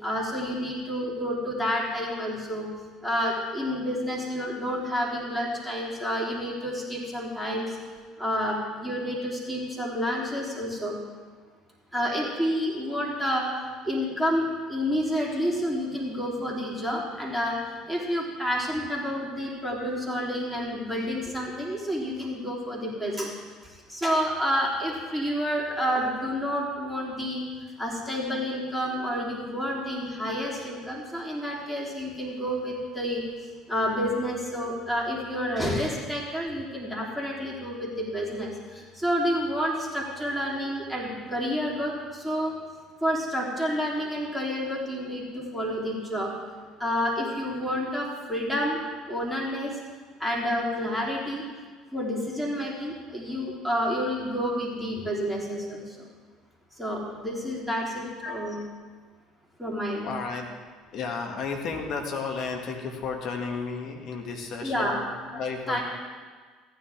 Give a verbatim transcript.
uh, so you need to go to that time also. Uh, in business you don't having lunch times, uh, you need to skip sometimes, uh, you need to skip some lunches also. Uh, if we want uh, income immediately, so you can go for the job. And uh, if you're passionate about the problem solving and building something, so you can go for the business. So uh, if you are uh, do not want the uh, stable income, or you want the highest income, so in that case you can go with the uh, business. So uh, if you are a risk taker, you can definitely go with the business. So do you want structured learning and career growth? So for structured learning and career growth, you need to follow the job. Uh, if you want a freedom, ownerness, and uh, clarity for decision making, you uh, you will go with the businesses also. So this is that's it uh, from my All end. right. Yeah, I think that's all, and thank you for joining me in this session. Yeah. Bye for Thank now.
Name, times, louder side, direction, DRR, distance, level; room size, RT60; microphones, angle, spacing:
voice 1, 0.0-2.7 3.0-7.8 8.2-11.0 11.9-13.5 13.8-23.4 23.6-27.4 27.8-33.2 33.7-42.6 43.0-46.3 46.8-48.8 49.1-49.8 50.2-51.4 51.9-56.1 56.8-58.5 59.6-60.1 64.6-65.0 65.7-65.8, equal, ahead, -4 dB, 3.5 m, -29 dB
voice 2, 58.0-58.4 60.0-60.5 60.9-65.8, left 5 dB, 55° left, 3 dB, 1.7 m, -33 dB
15.0 x 9.7 x 3.6 m, 1.5 s
hypercardioid pair, 65°, 0 cm